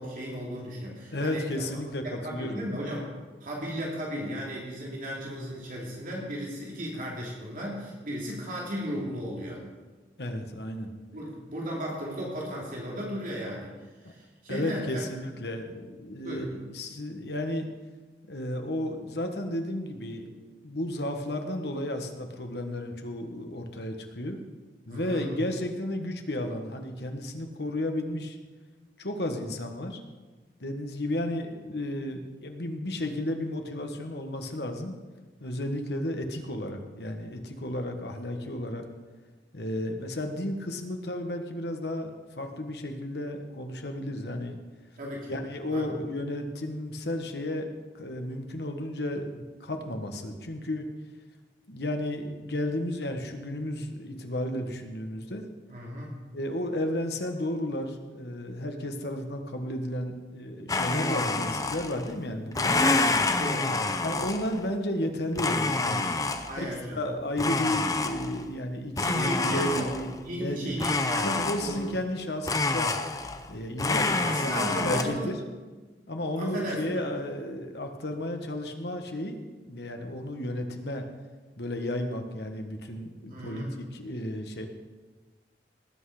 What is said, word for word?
şeyin olduğunu düşünüyorum. Evet, Hani kesinlikle ya kabil değil katılıyorum mi hocam? buna. Habil'le Kabil yani bizim inancımızın içerisinde birisi iki kardeş bunlar. Birisi katil ruhlu oluyor. Evet, aynen. Bur- Buradan baktığımızda o potansiyel orada duruyor yani. Şeyde Evet, kesinlikle. Ee, buyurun. si- Yani e, o zaten dediğim gibi bu zaaflardan dolayı aslında problemlerin çoğu ortaya çıkıyor. Hı Ve hı. gerçekten de güç bir alan. Hani kendisini koruyabilmiş çok az insan var. Dediğiniz gibi yani e, bir, bir şekilde bir motivasyon olması lazım. Özellikle de etik olarak yani etik olarak, ahlaki olarak. E, Mesela din kısmı tabii belki biraz daha farklı bir şekilde konuşabiliriz. Yani Tabii ki. yani o Aynen. yönetimsel şeye e, mümkün olduğunca katmaması. Çünkü yani geldiğimiz yani şu günümüz itibariyle düşündüğümüzde Hı hı. e, o evrensel doğrular e, herkes tarafından kabul edilen e, şeyler var, prensipler var değil mi yani bu dünyada? Yani onlar bence yeterli değil. Yani Aynen ekstra öyle. ayrı bir e, yani ikinci bir İnci. gerçek. Ha, o sizin kendi şahsınızda e, yine e, tercihtir. Ama onu şeye Affedersiniz. e, aktarmaya çalışma şeyi yani onu yönetime böyle yaymak yani bütün Hı hı. politik e, şey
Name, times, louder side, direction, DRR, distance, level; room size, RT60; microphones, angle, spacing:
voice 1, 0.0-1.7 2.1-3.1 3.4-9.6 11.1-13.7 14.0-15.1 16.2-16.5 24.9-25.3 45.0-45.3 45.7-45.9 55.7-56.1 62.5-63.0 63.4-63.9 66.5-67.0 69.0-69.9 70.2-71.3 71.6-71.9 74.2-75.3 76.4-77.1 83.3-83.7, equal, 50° right, -3 dB, 2.9 m, -35 dB
voice 2, 1.1-2.6 10.2-10.9 14.0-14.1 14.5-17.7 18.3-20.3 20.6-24.4 24.9-28.4 29.0-30.0 30.6-34.9 35.4-38.8 39.5-42.1 42.4-44.6 45.3-47.7 48.0-50.9 51.7-55.4 56.3-62.8 64.0-66.1 66.6-70.8 71.2-72.9 73.5-75.3 76.1-79.4 79.7-81.0 81.6-83.6 83.9-84.7, left 1 dB, 70° left, 5 dB, 1.5 m, -33 dB
Domestic sounds home sounds, 60.7-62.1 62.5-64.6 65.4-66.7 67.4-68.5 69.0-70.2 70.8-71.9 72.5-73.5 73.8-75.0, left 3 dB, 20° left, 0.7 m, -27 dB
19.0 x 8.3 x 5.0 m, 1.3 s
head